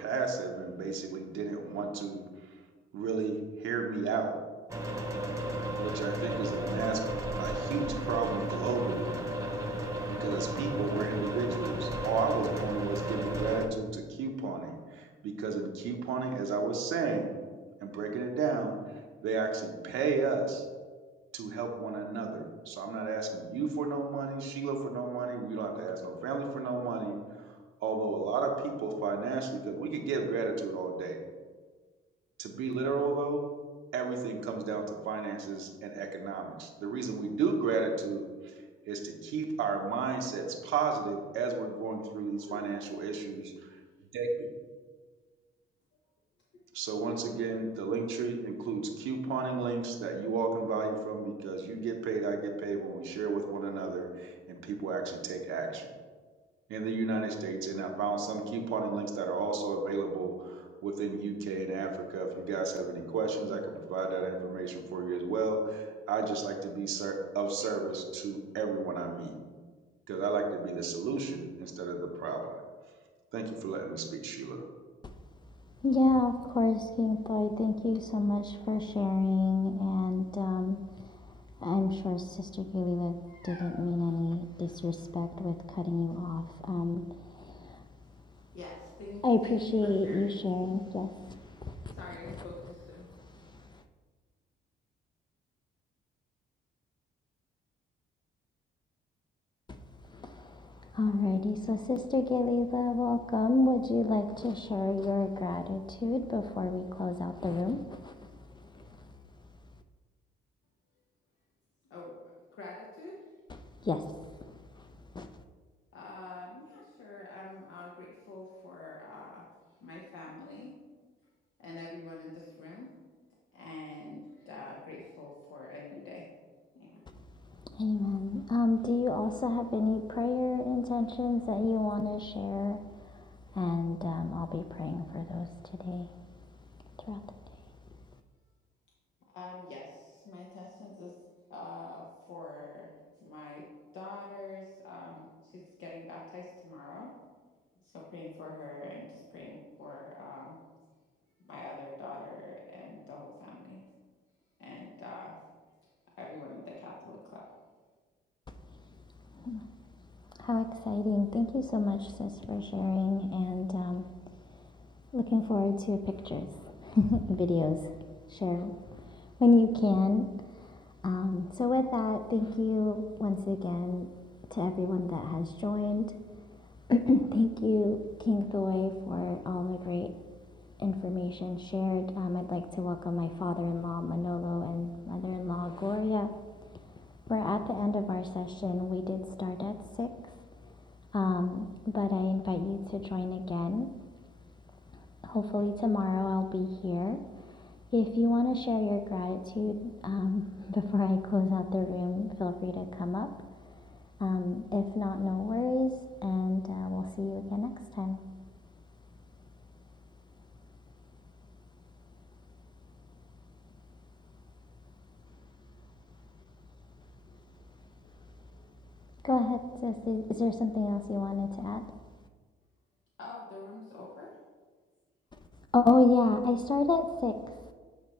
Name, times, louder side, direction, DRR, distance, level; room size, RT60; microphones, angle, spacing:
voice 1, 0.0-2.2 2.9-4.3 5.8-7.0 7.4-9.1 10.1-17.4 17.8-20.6 21.3-31.2 32.4-33.4 33.9-38.5 38.9-43.8 44.1-44.5 46.7-55.9 56.7-69.3 70.1-72.6 73.3-74.6, right 4 dB, 85° right, 2 dB, 0.9 m, -33 dB
sound 1, 4.7-13.7, right 1 dB, 15° right, 0.9 m, -34 dB
voice 2, 42.4-42.9 83.3-84.2 88.5-90.4 91.9-93.1 93.3-93.4 111.9-113.3 115.9-119.5 119.8-120.7 121.6-122.9 123.5-126.3 126.7-127.2 139.3-141.1 141.5-143.6 143.9-147.1 147.8-150.6 151.4-153.8 154.6-155.4 155.8-155.9 156.2-157.5 217.8-218.1 223.2-224.4, left 2 dB, 75° left, -3 dB, 1.0 m, -46 dB
voice 3, 75.8-81.2 81.6-83.2 83.5-87.8 89.2-91.9 93.7-93.8 99.7-99.8 100.1-108.3 108.8-108.9 113.8-114.0 114.4-114.5 115.1-115.3 127.7-132.8 133.2-133.3 133.5-136.1 137.0-137.2 159.3-159.7 160.4-164.1 165.1-168.0 168.3-170.3 170.5-170.8 171.0-174.1 174.5-176.1 176.9-180.1 180.8-186.3 187.3-190.1 191.1-193.9 194.9-203.3 203.7-203.8 204.2-206.0 206.2-208.2 219.2-221.8 225.7-227.6, left 3 dB, 25° left, 9 dB, 0.4 m, -30 dB
9.2 x 4.5 x 3.1 m, 1.4 s
cardioid pair, 90°, 20 cm